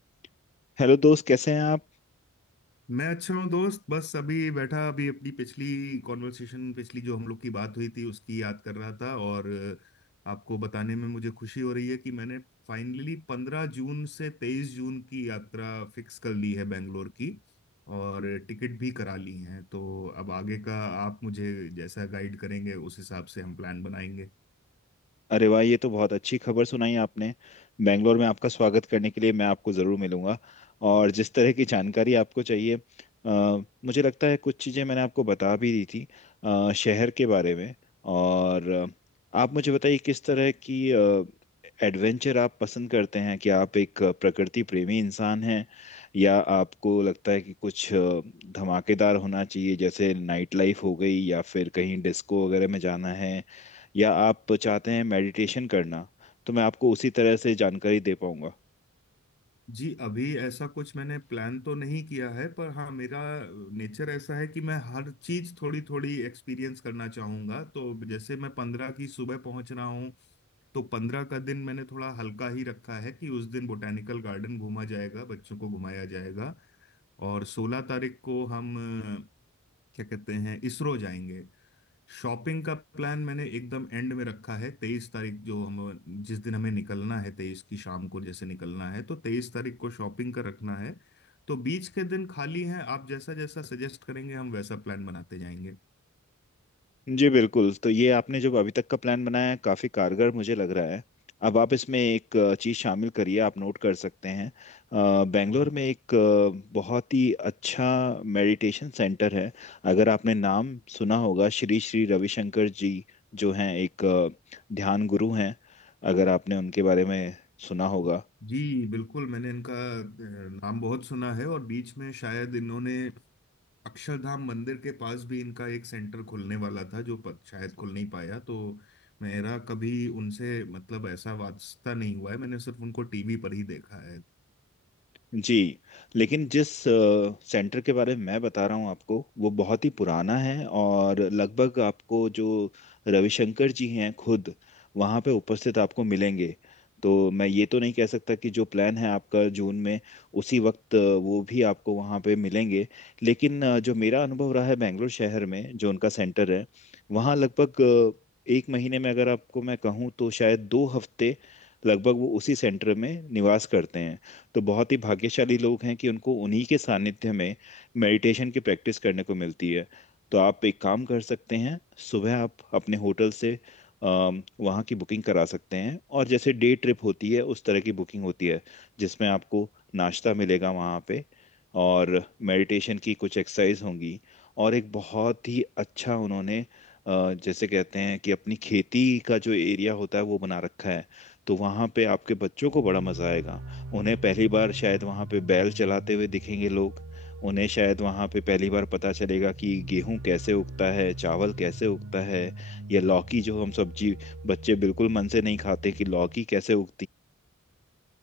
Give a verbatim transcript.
Hello दोस्त, कैसे हैं आप? मैं अच्छा हूँ दोस्त। बस अभी बैठा, अभी अपनी पिछली कॉन्वर्सेशन, पिछली जो हम लोग की बात हुई थी उसकी याद कर रहा था। और आपको बताने में मुझे खुशी हो रही है कि मैंने फाइनली पंद्रह जून से तेईस जून की यात्रा फिक्स कर ली है बेंगलोर की। और टिकट भी करा ली हैं। तो अब आगे का आप मुझे जैसा गाइड करेंगे उस हिसाब से हम प्लान बनाएंगे। अरे वाह, ये तो बहुत अच्छी खबर सुनाई आपने। बेंगलोर में आपका स्वागत करने के लिए मैं आपको ज़रूर मिलूंगा। और जिस तरह की जानकारी आपको चाहिए, अ, मुझे लगता है कुछ चीज़ें मैंने आपको बता भी दी थी अ, शहर के बारे में। और अ, आप मुझे बताइए किस तरह की एडवेंचर आप पसंद करते हैं। कि आप एक प्रकृति प्रेमी इंसान हैं, या आपको लगता है कि कुछ अ, धमाकेदार होना चाहिए, जैसे नाइट लाइफ हो गई, या फिर कहीं डिस्को वगैरह में जाना है, या आप चाहते हैं मेडिटेशन करना? तो मैं आपको उसी तरह से जानकारी दे पाऊंगा। जी, अभी ऐसा कुछ मैंने प्लान तो नहीं किया है, पर हाँ, मेरा नेचर ऐसा है कि मैं हर चीज थोड़ी थोड़ी एक्सपीरियंस करना चाहूंगा। तो जैसे मैं पंद्रह की सुबह पहुंच रहा हूँ, तो पंद्रह का दिन मैंने थोड़ा हल्का ही रखा है कि उस दिन बोटेनिकल गार्डन घूमा जाएगा, बच्चों को घुमाया जाएगा। और सोलह तारीख को हम अ, क्या कहते हैं, इसरो जाएंगे। शॉपिंग का प्लान मैंने एकदम एंड में रखा है। तेईस तारीख जो हम, जिस दिन हमें निकलना है, तेईस की शाम को जैसे निकलना है, तो तेईस तारीख को शॉपिंग का रखना है। तो बीच के दिन खाली हैं, आप जैसा जैसा सजेस्ट करेंगे हम वैसा प्लान बनाते जाएंगे। जी बिल्कुल। तो ये आपने जो अभी तक का प्लान बनाया है काफ़ी कारगर मुझे लग रहा है। अब आप इसमें एक चीज़ शामिल करिए, आप नोट कर सकते हैं। अ, बेंगलोर में एक अ, बहुत ही अच्छा मेडिटेशन सेंटर है। अगर आपने नाम सुना होगा, श्री श्री रविशंकर जी जो हैं, एक अ, ध्यान गुरु हैं। अगर आपने उनके बारे में सुना होगा। जी बिल्कुल, मैंने इनका अ, नाम बहुत सुना है। और बीच में शायद इन्होंने अक्षरधाम मंदिर के पास भी इनका एक सेंटर खुलने वाला था, जो प- शायद खुल नहीं पाया। तो मेरा कभी उनसे मतलब ऐसा वास्ता नहीं हुआ है, मैंने सिर्फ उनको टीवी पर ही देखा है। जी, लेकिन जिस अ, सेंटर के बारे में मैं बता रहा हूँ आपको, वो बहुत ही पुराना है। और लगभग आपको जो रविशंकर जी हैं खुद वहाँ पे उपस्थित आपको मिलेंगे। तो मैं ये तो नहीं कह सकता कि जो प्लान है आपका जून में, उसी वक्त अ, वो भी आपको वहाँ पे मिलेंगे। लेकिन अ, जो मेरा अनुभव रहा है बेंगलोर शहर में, जो उनका सेंटर है, वहाँ लगभग अ, एक महीने में अगर आपको मैं कहूँ तो शायद दो हफ्ते लगभग वो उसी सेंटर में निवास करते हैं। तो बहुत ही भाग्यशाली लोग हैं कि उनको उन्हीं के सानिध्य में मेडिटेशन की प्रैक्टिस करने को मिलती है। तो आप एक काम कर सकते हैं, सुबह आप अपने होटल से अम, वहाँ की बुकिंग करा सकते हैं। और जैसे डे ट्रिप होती है उस तरह की बुकिंग होती है, जिसमें आपको नाश्ता मिलेगा वहाँ पे, और मेडिटेशन की कुछ एक्सरसाइज होंगी। और एक बहुत ही अच्छा उन्होंने अ, जैसे कहते हैं कि अपनी खेती का जो एरिया होता है वो बना रखा है। तो वहाँ पे आपके बच्चों को बड़ा मज़ा आएगा। उन्हें पहली बार शायद वहाँ पे बैल चलाते हुए दिखेंगे लोग। उन्हें शायद वहाँ पे पहली बार पता चलेगा कि गेहूं कैसे उगता है, चावल कैसे उगता है, या लौकी जो हम सब्जी, बच्चे बिल्कुल मन से नहीं खाते, कि लौकी कैसे उगती।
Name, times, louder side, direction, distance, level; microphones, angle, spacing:
voice 1, 0.8-1.8 25.3-32.8 33.2-37.7 38.0-38.9 39.3-41.3 41.8-58.5 97.1-101.0 101.4-113.0 113.3-115.5 116.0-118.2 135.3-144.5 144.9-146.5 147.0-158.1 158.5-170.0 170.3-179.7 179.9-181.2 181.7-184.2 184.6-207.1, left 4 dB, 30° left, 0.4 m, -25 dB
voice 2, 2.9-9.9 10.2-17.4 17.9-24.3 59.7-70.1 70.7-79.3 79.9-81.5 82.1-95.8 118.4-123.2 123.8-134.2, left 2 dB, 50° left, 1.5 m, -34 dB
sound 1, 192.7-206.4, right 2 dB, 90° right, 1.4 m, -40 dB
head